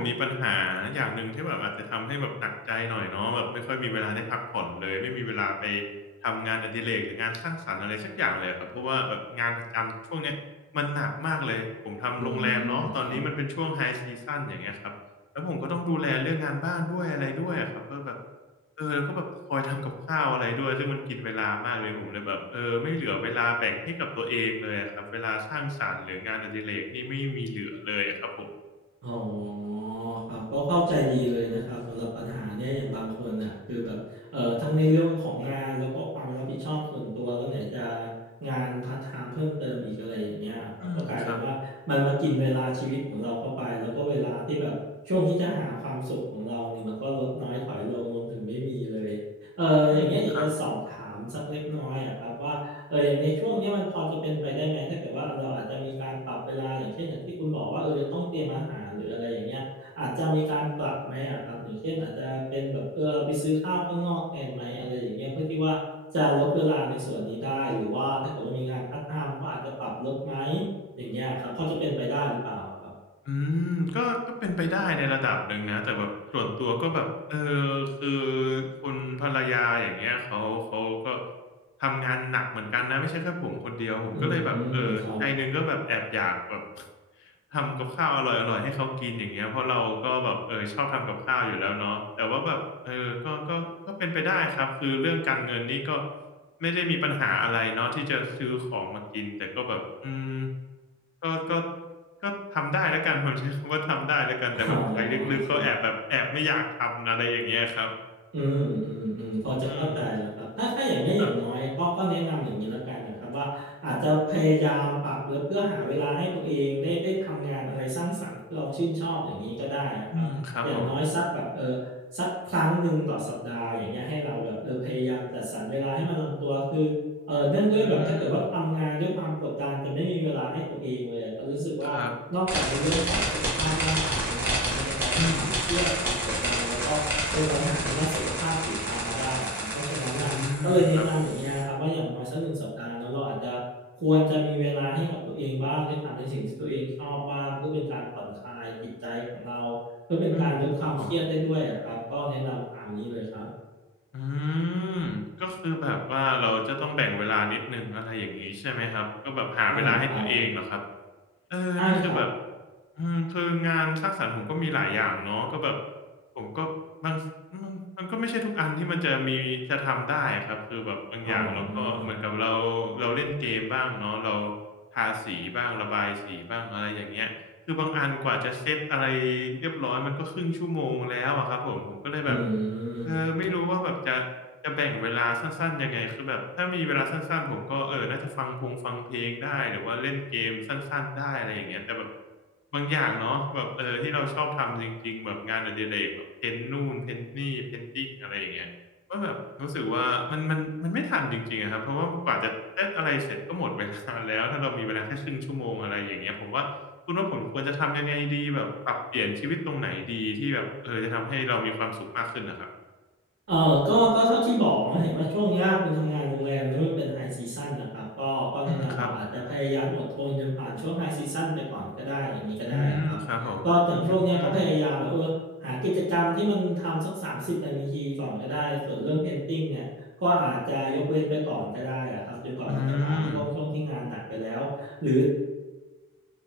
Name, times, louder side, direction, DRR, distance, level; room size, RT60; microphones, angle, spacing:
voice 1, 0.0-5.9 6.2-10.4 10.7-14.8 15.3-18.2 18.8-28.5 40.8-41.4 49.9-50.5 73.3-81.2 81.8-86.8 87.5-96.1 96.6-100.5 101.2-101.7 102.2-107.9 109.6-110.0 111.2-111.3 120.1-120.9 127.8-128.4 131.8-132.1 135.1-135.6 140.1-141.1 150.3-151.2 154.1-160.8 161.5-162.3 163.0-165.8 166.4-166.7 167.0-167.2 167.5-174.6 174.9-177.3 177.7-182.4 183.0-184.3 184.6-192.1 192.7-196.1 196.4-198.7 199.1-206.7 207.1-212.7 218.7-219.1 222.7-223.7 223.9-224.6 232.7-233.4, left 4 dB, 70° left, 5 dB, 0.3 m, -29 dB
voice 2, 12.2-13.2 29.0-38.1 38.4-40.7 40.9-44.7 45.0-49.2 49.6-65.8 66.1-70.6 71.0-72.9 84.1-85.2 104.5-105.6 108.3-120.3 120.6-121.8 122.1-126.9 127.3-132.0 132.3-143.6 144.0-148.7 149.0-149.7 150.1-153.5 159.7-160.3 161.8-162.2 171.2-172.1 182.2-183.1 213.5-223.2 223.6-225.3 225.6-229.8 230.2-235.2, equal, 80° right, -6 dB, 0.5 m, -28 dB
sound 1, 132.5-141.6, right 1 dB, 10° right, 0.4 m, -30 dB
2.4 x 2.0 x 3.1 m, 1.2 s
head